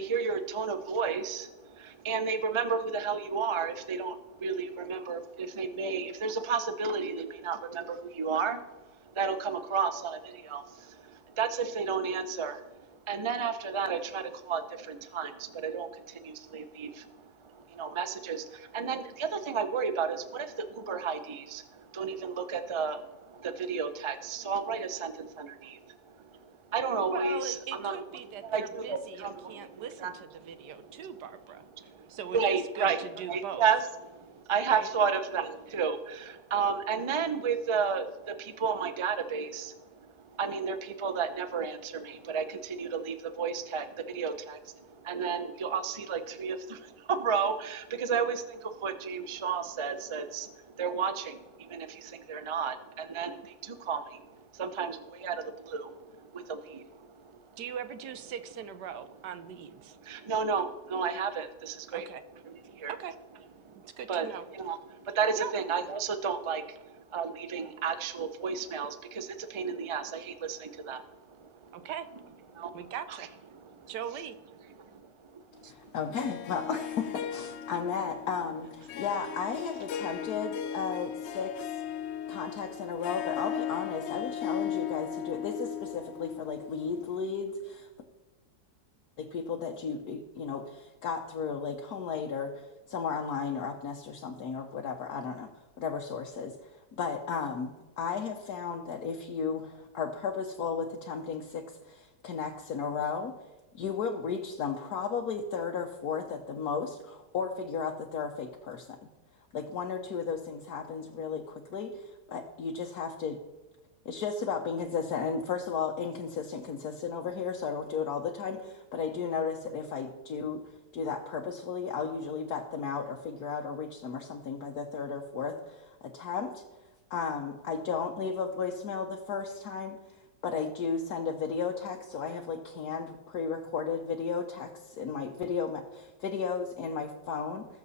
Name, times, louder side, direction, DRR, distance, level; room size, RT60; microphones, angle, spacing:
voice 1, 0.0-8.8 9.0-28.0 28.4-30.1 30.4-31.0 31.8-33.0 33.3-33.8 34.1-57.6 60.0-62.1 62.5-62.9 63.6-64.3 64.5-71.9 72.5-72.8 73.5-73.9 74.8-75.9, right 6 dB, 50° right, 10 dB, 0.3 m, -33 dB
voice 2, 27.1-31.6 32.1-33.6 34.7-34.9 57.6-60.0 61.9-62.2 63.0-63.1 63.8-64.4 65.3-65.5 71.7-72.1 72.7-73.3 73.9-74.4 75.6-75.7, right 8 dB, 80° right, 12 dB, 1.4 m, -40 dB
voice 3, 75.7-81.7 82.3-87.9 89.2-95.5 95.8-96.7 97.0-103.4 103.7-109.0 109.5-113.4 114.0-120.6 120.9-126.6 127.1-130.0 130.4-137.7, left 5 dB, 70° left, 1 dB, 1.4 m, -34 dB
Harp, 76.1-87.2, left 10 dB, 85° left, 0.5 m, -37 dB
20.0 x 6.8 x 4.1 m, 1.1 s
omnidirectional pair, 1.8 m